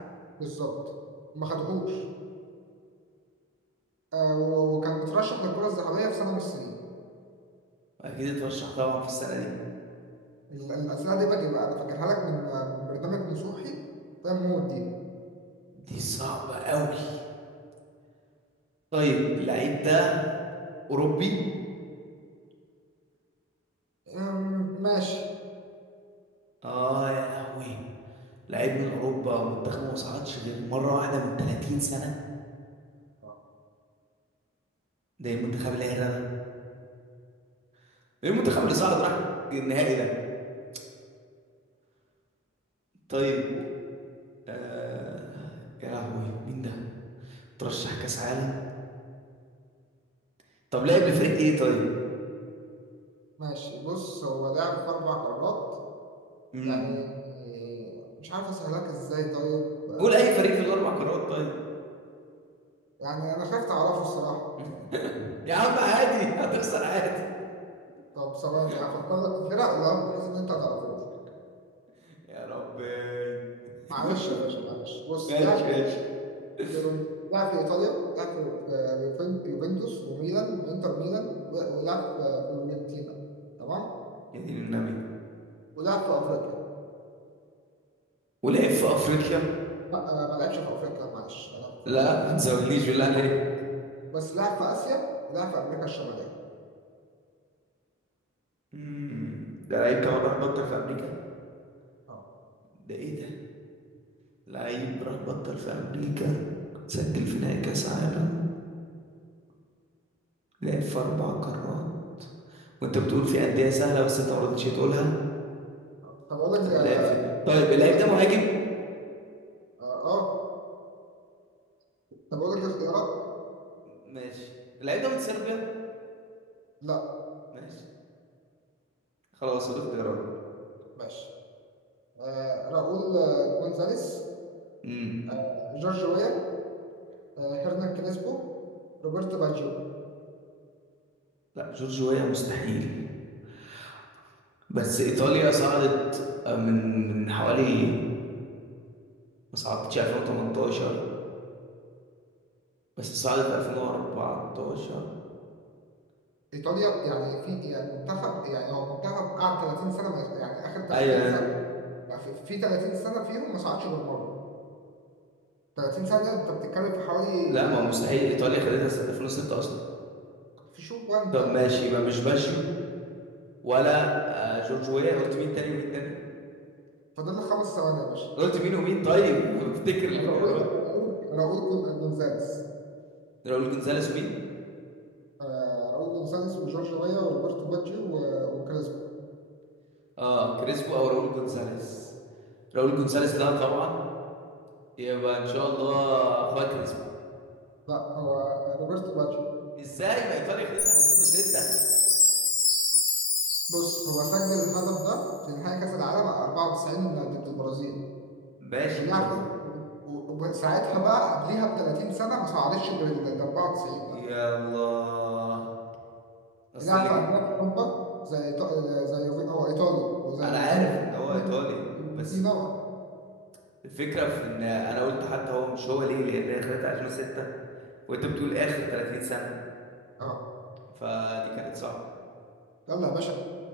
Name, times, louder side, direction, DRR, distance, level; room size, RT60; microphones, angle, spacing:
voice 1, 0.4-0.8 1.3-2.0 4.1-6.7 10.5-13.8 14.2-14.9 24.1-25.2 33.2-33.3 53.4-55.6 56.6-60.1 63.0-64.4 68.2-71.0 73.9-75.6 76.7-77.0 77.3-83.1 83.6-83.9 85.8-86.6 89.9-91.7 92.2-92.4 94.1-96.3 102.1-102.2 116.0-117.3 117.7-118.0 119.8-120.3 122.3-123.1 126.8-127.0 131.0-131.3 132.2-134.2 135.3-136.4 137.4-138.4 139.0-139.7 156.5-161.4 162.1-164.3 165.8-168.0 170.8-171.7 177.2-178.3 180.1-182.4 185.4-188.9 197.9-199.4 203.7-208.0 209.0-214.2 216.8-217.9 218.3-221.0 221.3-221.6 222.0-222.8 230.2-230.4 232.9-233.3, right 2 dB, 70° right, 4 dB, 0.6 m, -29 dB
voice 2, 8.0-9.5 15.7-17.2 18.9-20.3 20.9-21.4 26.6-27.8 28.5-32.1 35.2-36.2 38.2-39.1 39.5-40.1 43.1-43.4 44.5-45.5 45.8-46.8 47.3-48.6 50.7-51.8 56.5-56.8 60.0-61.5 64.9-67.1 68.7-68.8 72.1-73.4 74.0-74.4 75.3-75.8 76.6-76.8 84.3-84.9 88.4-89.4 91.9-93.3 98.7-101.1 102.8-103.3 104.5-106.4 106.9-108.4 110.6-111.8 112.2-112.3 112.5-115.1 116.8-117.0 117.5-118.5 124.1-124.5 124.8-125.6 127.5-127.7 129.4-130.2 134.8-135.1 141.6-142.9 143.5-144.0 144.7-148.0 149.5-151.0 153.0-155.0 160.9-161.4 167.5-169.7 171.3-172.6 173.6-176.1 178.4-180.6 183.4-184.3 190.2-192.0 192.7-194.0 195.0-196.9 199.8-201.6 208.6-209.3 214.1-215.7 216.7-217.1 220.4-221.8 222.1-222.4 224.0-227.5 228.1-229.5 231.0-232.0, right 1 dB, 30° right, 1 dB, 0.7 m, -27 dB
Chime, 200.8-205.0, left 3 dB, 20° left, 1.2 m, -24 dB
6.6 x 4.6 x 3.3 m, 2.3 s
head